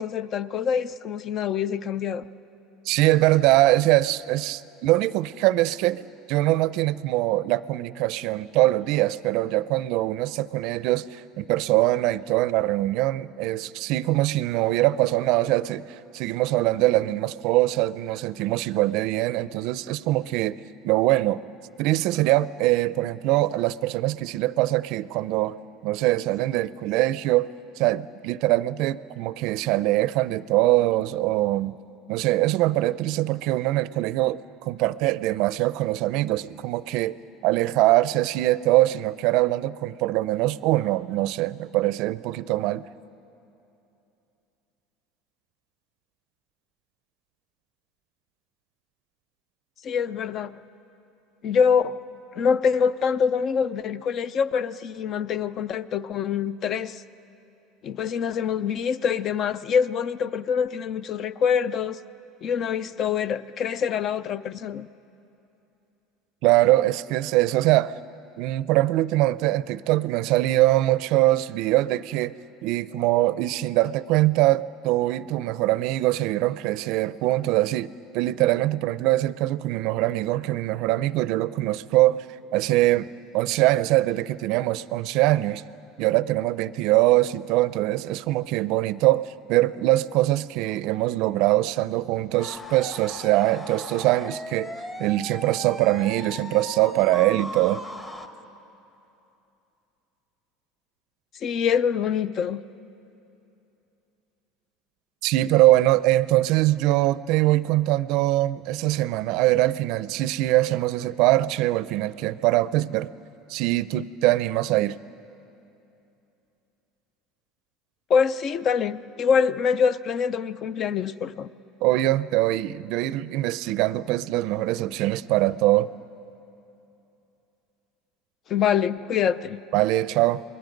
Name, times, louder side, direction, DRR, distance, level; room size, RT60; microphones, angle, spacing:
voice 1, 0.0-2.2 49.8-50.6 51.4-52.0 52.4-57.0 57.8-62.0 62.4-64.9 101.4-102.6 118.1-121.5 128.5-129.6, left 7 dB, 40° left, 16 dB, 0.5 m, -25 dB
voice 2, 2.9-20.6 20.8-21.4 21.8-25.6 25.8-27.5 27.8-31.7 32.1-37.2 37.4-42.9 66.4-67.9 68.4-72.3 72.6-82.2 82.5-83.1 83.3-85.6 86.0-94.7 95.0-97.8 105.2-113.1 113.5-115.0 121.8-125.9 129.7-130.4, right 16 dB, 60° right, 17 dB, 0.5 m, -23 dB
sound 1, 92.4-98.3, left 1 dB, 15° left, 1.3 m, -38 dB
28.0 x 21.5 x 5.2 m, 2.9 s
cardioid pair, 140°, 0 cm